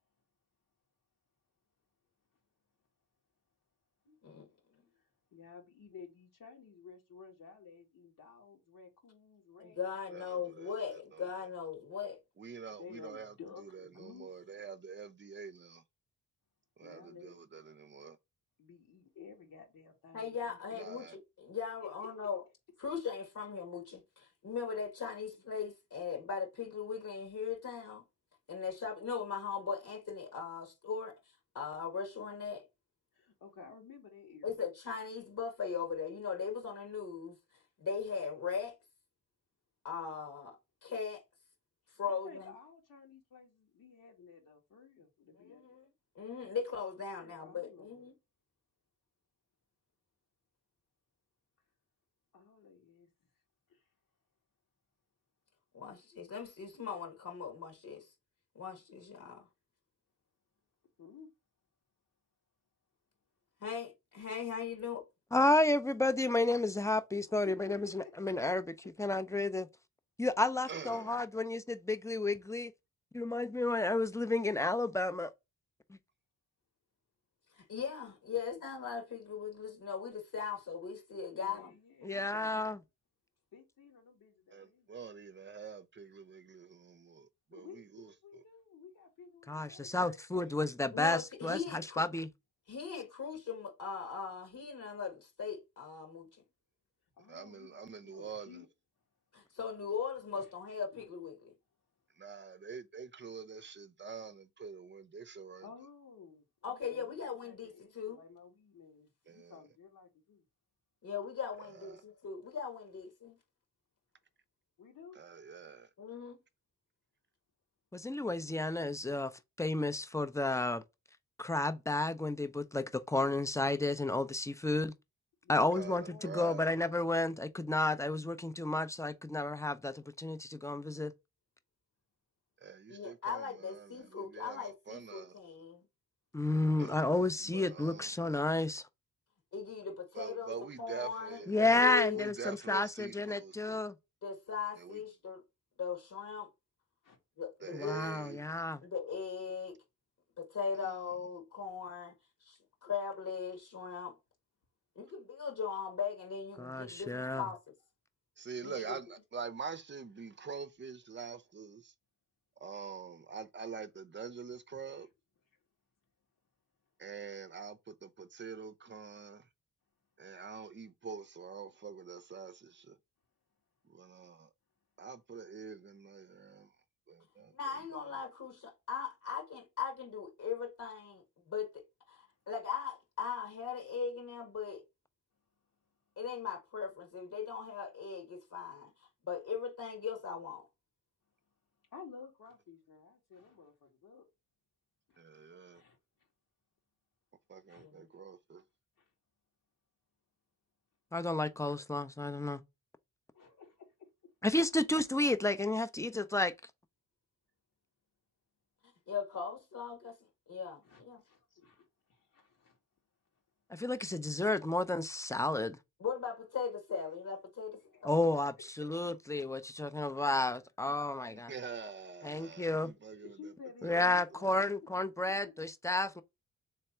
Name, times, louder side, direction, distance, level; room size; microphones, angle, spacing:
voice 1, 4.1-4.5 9.6-12.2 20.1-22.4 22.8-28.0 28.5-31.1 31.5-32.6 34.4-37.4 37.8-38.7 39.8-41.2 42.0-42.5 45.4-45.9 46.1-48.1 55.7-58.1 58.5-59.5 63.6-65.0 77.6-81.7 90.9-92.0 92.7-96.3 99.3-101.5 106.6-108.2 111.0-113.4 116.0-116.4 132.9-135.9 139.5-140.5 140.8-142.3 144.2-145.4 145.8-146.5 147.4-147.9 148.8-149.8 150.4-152.1 152.4-154.2 154.9-157.7 158.6-159.0 177.5-181.8 182.1-184.8 186.2-188.9 189.2-190.6 197.8-198.0 209.1-210.2 210.5-211.2 216.0-218.1, left 6 dB, 65° left, 1.6 m, -39 dB
voice 2, 5.3-9.8 10.1-10.2 12.7-14.3 16.8-17.4 18.6-21.0 21.8-21.9 25.4-25.5 33.1-34.5 41.9-45.7 47.2-48.0 52.3-53.1 53.7-53.8 61.0-61.3 67.2-68.4 81.4-82.5 83.5-84.9 87.5-90.1 97.2-98.7 100.3-100.5 100.9-101.1 105.6-110.4 114.8-115.2 125.4-126.5 147.0-147.2 191.9-194.3 195.1-195.5 195.7-196.0 197.7-197.9 199.0-199.1 203.3-204.3 210.8-211.0 211.3-212.8 214.0-214.2 218.8-219.2 219.6-220.1 223.2-224.7 225.4-225.5, left 6 dB, 80° left, 1.9 m, -54 dB
voice 3, 10.1-10.7 11.1-11.2 12.4-13.3 13.6-15.8 16.8-18.2 20.8-21.1 70.7-71.1 84.5-88.1 97.3-98.5 102.2-105.7 109.3-109.6 111.8-112.0 115.2-115.9 125.7-126.7 132.6-135.3 136.8-137.1 137.4-138.1 140.1-141.5 142.1-143.8 144.8-145.0 147.6-148.4 150.8-150.9 158.4-161.9 162.6-165.1 167.0-169.5 170.2-173.0 173.9-174.5 175.0-176.7 177.1-177.5 195.2-195.8 197.5-198.6 221.5-223.4 223.8-224.0, right 5 dB, 35° right, 0.6 m, -46 dB
voice 4, 65.3-68.6 69.0-69.7 70.2-72.7 73.1-75.3 82.0-82.8 89.5-92.3 117.9-119.3 119.6-120.8 121.4-124.9 125.5-131.1 136.3-138.8 141.5-144.0 147.7-148.8 156.6-157.4 201.1-202.6 204.4-206.5 213.7-215.8 218.0-218.5 218.8-221.5 222.2-222.9 223.8-226.2, left 2 dB, 10° left, 0.6 m, -32 dB
3.4 x 3.3 x 4.3 m
cardioid pair, 75°, 33 cm